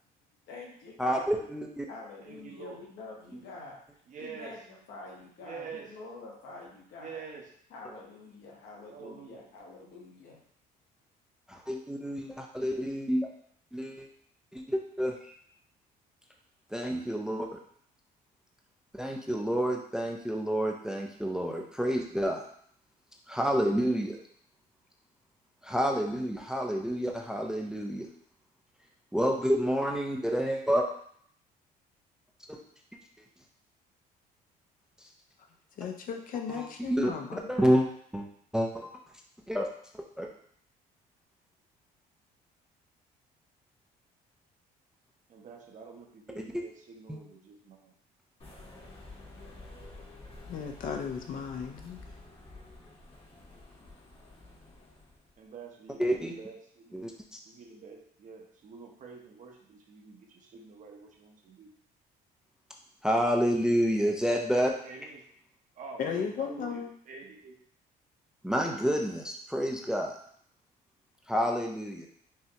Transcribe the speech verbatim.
Thank you. Hallelujah. Hallelujah. We love you, God. Yes. We magnify you, God. Yes. We glorify you, God. Yes. Hallelujah. Hallelujah. Hallelujah. Hallelujah. Hallelujah. Thank you, Lord. Thank you, Lord. Thank you, Lord. Thank you, Lord. Praise God. Hallelujah. Hallelujah. Hallelujah. Hallelujah. Well, good morning today. That's your connection. Ambassador, I don't know if you get that signal or it's just mine. Yeah, I thought it was mine. Ambassador, you get the best. You get the best. Yeah. So we're gonna praise and worship you so you can get your signal right what you want to do. Hallelujah. Is that better? It is. Oh, there you go. My goodness. Praise God. Hallelujah.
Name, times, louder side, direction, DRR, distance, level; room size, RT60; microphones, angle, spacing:
voice 1, 0.5-1.3 1.9-3.8 4.2-7.2 7.7-10.4, left 3 dB, 75° left, -2 dB, 1.2 m, -47 dB
voice 2, 1.0-1.9 3.3-3.4 11.5-13.3 13.7-14.1 14.5-15.4 16.7-17.6 18.9-22.4 23.3-24.2 25.6-28.1 29.1-30.9 32.5-32.6 33.2-33.3 35.0-35.1 36.6-37.9 38.1-38.3 38.5-38.9 39.5-39.7 39.9-40.3 46.4-46.6 47.1-47.2 56.0-56.4 56.9-57.4 63.0-64.7 68.4-70.2 71.3-72.1, equal, 5° right, 1 dB, 0.4 m, -29 dB
voice 3, 2.2-2.8 4.1-4.6 5.4-6.0 7.0-7.5 8.9-9.4 45.3-47.9 55.4-57.0 57.4-61.7 64.8-65.3 65.7-67.6, right 5 dB, 50° right, 1 dB, 0.8 m, -47 dB
voice 4, 35.8-37.7 50.5-52.0 66.0-66.9, left 6 dB, 55° left, 4 dB, 0.5 m, -35 dB
sound 1, 48.4-55.3, left 2 dB, 35° left, 1.0 m, -50 dB
5.5 x 2.2 x 2.8 m, 0.62 s
cardioid pair, 110°, 17 cm